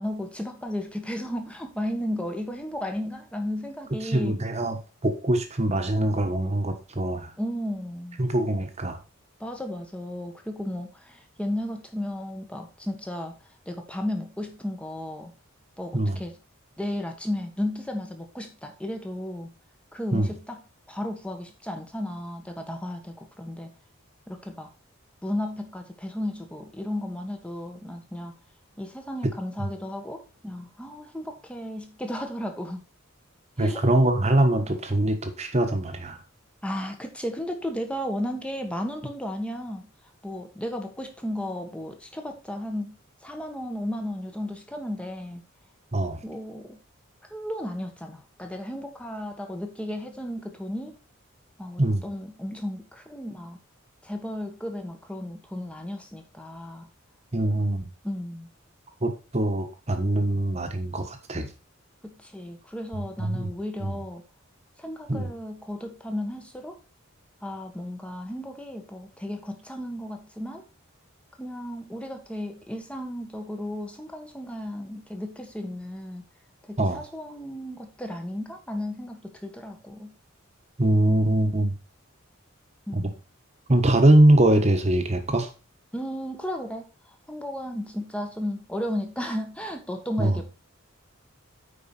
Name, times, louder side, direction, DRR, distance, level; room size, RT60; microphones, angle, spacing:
voice 1, 0.0-4.4 7.4-8.2 9.4-13.4 13.7-15.3 15.8-16.3 16.8-19.5 19.9-20.6 20.9-23.7 24.3-24.7 25.2-28.3 28.8-32.8 33.6-33.8 36.6-39.9 40.2-45.4 46.2-46.8 47.3-51.0 51.6-53.6 54.0-56.9 58.0-58.5 62.0-64.2 64.8-66.8 67.4-70.6 71.4-76.2 76.7-80.1 82.9-83.2 85.9-90.5, left 1 dB, 5° left, 5 dB, 1.3 m, -34 dB
voice 2, 4.0-4.8 5.0-7.3 8.2-9.0 15.9-16.2 20.1-20.3 33.6-36.2 45.9-46.2 51.8-52.0 57.3-57.9 59.0-61.5 63.2-63.5 63.8-63.9 65.1-65.3 76.8-77.0 80.8-81.7 82.9-83.0 83.7-85.5 90.2-90.4, right 1 dB, 30° right, 6 dB, 1.3 m, -23 dB
9.2 x 4.7 x 4.3 m, 0.31 s
head